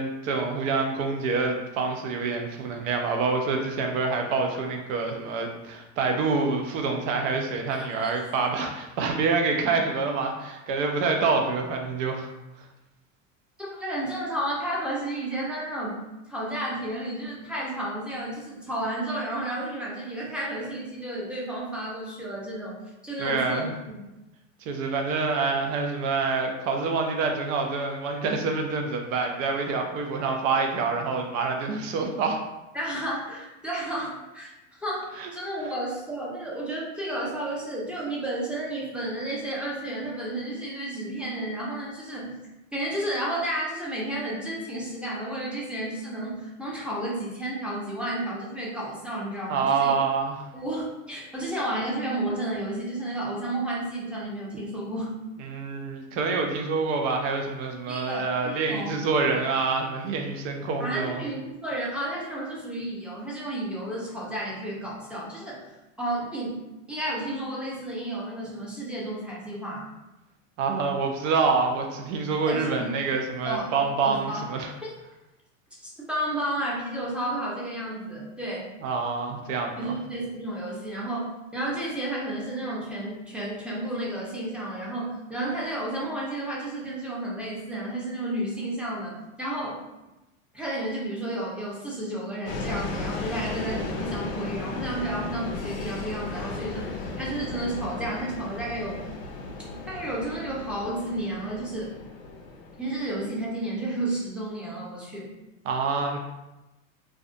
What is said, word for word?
这种互相攻讦的方式有点负能量吧。包括说之前不是还爆出那个什么百度副总裁还是谁，他女儿把把把别人给开盒了嘛，感觉不太道德，反正就。这不是很正常吗？开盒其实以前在那种吵架帖里就是太常见了，就是吵完之后，然后然后立马就一个开盒信息就给对方发过去了，这种就那种。确实，反正还有什么考试忘记带准考证、忘记带身份证怎么办？你在微条微博上发一条，然后马上就能收到。对啊，对啊，真的搞笑。那个我觉得最搞笑的是，就你本身你粉的那些二次元，它本身就是一堆纸片人，然后呢就是感觉就是，然后大家就是每天很真情实感的为了这些人，就是能能炒个几千条、几万条，就特别搞笑，你知道吗？啊。我我之前玩一个特别魔怔的游戏，就是那个《偶像梦幻祭》，不知道你有没有听说过？嗯，可能有听说过吧。还有什么什么《恋与制作人》啊，什么《恋与声控》这种。恋与制作人啊，它这种是属于乙游，它这种乙游的吵架也特别搞笑，就是哦，你应该有听说过类似的，也有那个什么世界多才计划。啊，我不知道啊，我只听说过日本那个什么邦邦什么的。邦邦啊，啤酒烧烤这个样子，对。啊，这样子。就是类似这种游戏，然后，然后这些它可能是那种全全全部那个性向的，然后，然后它这个偶像梦幻祭的话，就是跟这种很类似，然后它是那种女性向的，然后它里面就比如说有有四十九个人这样子，然后就大家都在里面互相推，然后互相推，然后互相补鞋底，然后这个样子，然后所以就它就是真的吵架，它吵了大概有大概有真的有好几年了，就是因为这个游戏它今年就有十周年了，我去。啊，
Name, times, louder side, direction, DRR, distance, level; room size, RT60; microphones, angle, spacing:
voice 1, 0.0-12.3 23.2-23.7 24.6-32.4 35.2-35.3 49.5-50.4 55.4-61.3 70.6-74.7 78.8-80.0 105.6-106.2, right 4 dB, 70° right, 3 dB, 0.6 m, -27 dB
voice 2, 13.6-16.0 16.3-22.8 23.0-24.0 32.7-34.5 34.8-42.3 42.7-49.9 50.5-55.2 57.9-59.3 60.8-65.6 66.0-66.6 66.9-69.9 72.5-72.9 73.4-73.7 74.0-74.4 74.8-74.9 76.1-78.7 79.8-89.8 90.5-99.0 99.9-101.9 102.8-105.3, right 1 dB, 5° right, -6 dB, 0.6 m, -32 dB
sound 1, 92.4-103.9, left 3 dB, 90° left, 0.6 m, -35 dB
2.3 x 2.2 x 2.5 m, 1.0 s
hypercardioid pair, 110°, 39 cm